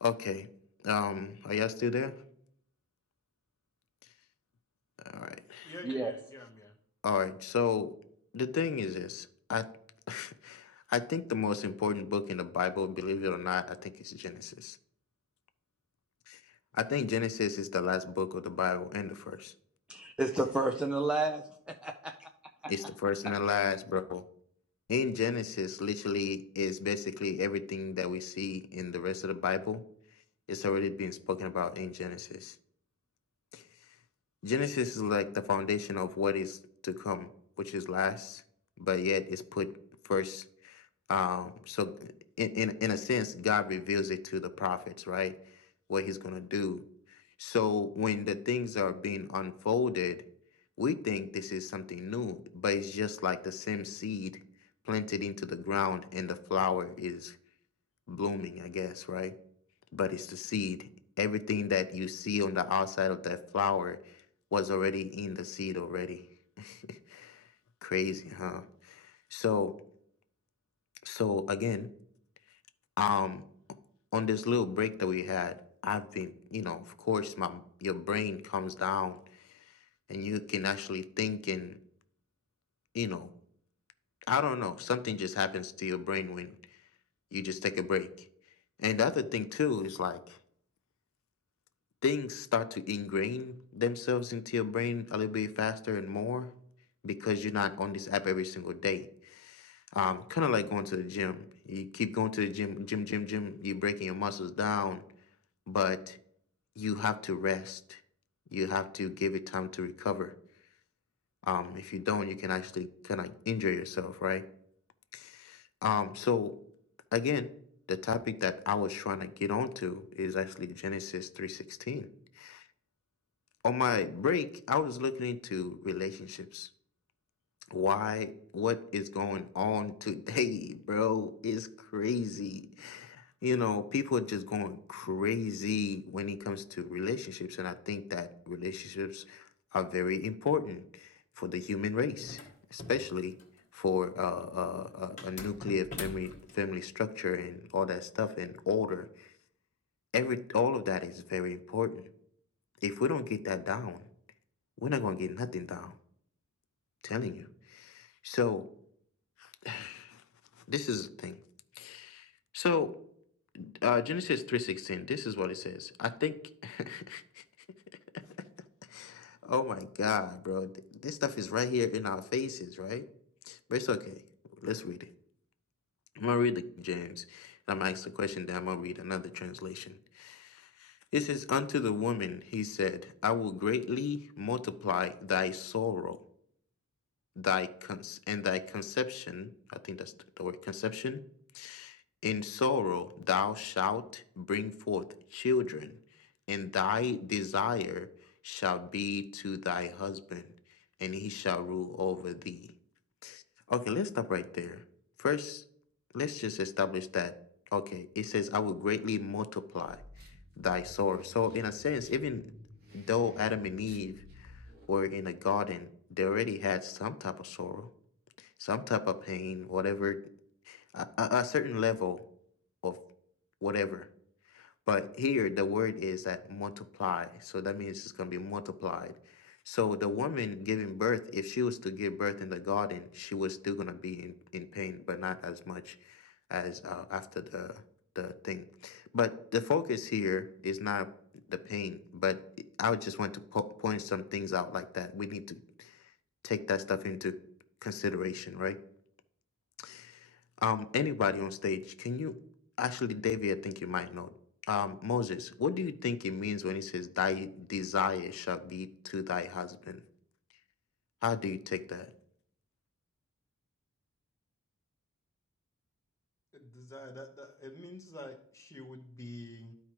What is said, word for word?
Okay. Um, are y'all still there? All right. Yeah, yeah, yeah, Yes. yeah, I'm yeah. All right. So the thing is this. I I think the most important book in the Bible, believe it or not, I think it's Genesis. I think Genesis is the last book of the Bible and the first. It's the first and the last. It's the first and the last, bro. In Genesis, literally, is basically everything that we see in the rest of the Bible. It's already been spoken about in Genesis. Genesis is like the foundation of what is to come, which is last, but yet it's put first. Um, so, in, in in a sense, God reveals it to the prophets, right? What He's gonna do. So when the things are being unfolded, we think this is something new, but it's just like the same seed planted into the ground, and the flower is blooming, I guess, right? But it's the seed. Everything that you see on the outside of that flower was already in the seed already. Crazy, huh? So, so again, um, on this little break that we had, I've been, you know, of course, my your brain comes down, and you can actually think, and you know, I don't know, something just happens to your brain when you just take a break. And the other thing too is like things start to ingrain themselves into your brain a little bit faster and more because you're not on this app every single day. Um, kind of like going to the gym. You keep going to the gym, gym, gym, gym. You're breaking your muscles down, but you have to rest. You have to give it time to recover. Um, if you don't, you can actually kind of injure yourself, right? Um, so again, the topic that I was trying to get onto is actually Genesis three sixteen. On my break, I was looking into relationships. Why? What is going on today, bro? Is crazy. You know, people are just going crazy when it comes to relationships, and I think that relationships are very important for the human race, especially for uh, uh, a, a nuclear family family structure and all that stuff and order. Every all of that is very important. If we don't get that down, we're not gonna get nothing down. Telling you. So this is the thing. So uh, Genesis three sixteen. This is what it says. I think. Oh my God, bro! This stuff is right here in our faces, right? But it's okay. Let's read it. I'm gonna read the James. I'm gonna ask the question. Then I'm gonna read another translation. It says, "Unto the woman he said, I will greatly multiply thy sorrow, thy cons- and thy conception." I think that's the word conception. "In sorrow thou shalt bring forth children, and thy desire shall be to thy husband, and he shall rule over thee." Okay, let's stop right there. First, let's just establish that, okay, it says, "I will greatly multiply thy sorrow." So, in a sense, even though Adam and Eve were in a garden, they already had some type of sorrow, some type of pain, whatever, a, a a certain level of whatever. But here, the word is that multiply. So that means it's going to be multiplied. So the woman giving birth, if she was to give birth in the garden, she was still going to be in, in pain, but not as much as uh, after the the thing. But the focus here is not the pain, but I would just want to po- point some things out like that. We need to take that stuff into consideration, right? Um, anybody on stage, can you actually, Davey, I think you might know. Um, Moses, what do you think it means when it says thy desire shall be to thy husband? How do you take that? Desire that, that it means like she would be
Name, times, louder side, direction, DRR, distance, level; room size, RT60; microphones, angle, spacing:
voice 1, 0.0-0.5 0.8-2.1 5.1-5.7 7.0-7.9 8.3-9.6 10.1-14.8 16.3-16.4 16.7-19.5 22.7-24.2 24.9-29.8 30.5-32.5 33.5-33.6 34.4-36.6 36.8-37.3 37.6-38.4 38.8-39.7 40.0-40.8 41.1-42.1 42.4-45.3 45.9-46.8 47.4-50.2 50.8-54.3 54.9-57.4 58.1-59.3 59.9-60.9 61.2-64.0 64.5-66.2 66.6-67.4 67.8-69.0 69.3-69.7 71.0-71.9 73.0-73.4 74.1-75.6 75.8-79.2 80.1-81.8 82.9-83.3 84.3-86.6 87.3-88.1 88.8-90.4 92.0-96.5 97.0-105.0 105.7-106.2 106.8-108.0 108.5-110.3 111.5-114.4 115.1-116.5 117.1-117.5 117.9-122.1 122.4-122.6 123.6-126.7 127.7-139.5 139.7-141.1 141.4-142.4 142.7-143.3 143.7-149.3 150.1-152.0 152.8-154.0 154.8-155.9 157.0-158.7 159.4-160.2 160.7-161.4 161.8-162.3 162.5-162.9 163.5-166.4 166.6-167.4 168.9-170.7 171.0-173.0 173.5-174.2 174.6-175.0 176.2-186.2 187.4-191.2 191.5-192.0 192.2-195.0 195.3-195.9 196.5-198.1 198.4-200.5 201.0-202.7 203.2-203.4 203.7-204.8 205.2-205.6 206.1-207.3 207.7-210.0 210.6-212.4 212.9-214.5 214.9-217.9 218.6-220.2 220.7-222.2 222.8-223.0 223.6-224.1 224.6-229.1 229.4-236.2 236.5-237.8 238.2-241.1 241.5-242.4 242.8-245.9 246.4-247.3 247.8-248.8 249.8-250.2 250.6-252.3 252.8-254.3 254.7-260.0 261.2-262.1, left 6 dB, 65° left, 12 dB, 0.4 m, -32 dB
voice 2, 5.6-6.7 266.5-269.7, left 1 dB, 15° left, 3 dB, 0.8 m, -47 dB
voice 3, 19.9-22.3 22.6-22.7, right 2 dB, 5° right, 5 dB, 0.3 m, -32 dB
sound 1, 142.2-143.6 145.2-146.6, left 3 dB, 35° left, 1.2 m, -44 dB
sound 2, 209.9-214.9, equal, 40° right, 1.3 m, -54 dB
12.5 x 4.7 x 2.9 m, 0.65 s
head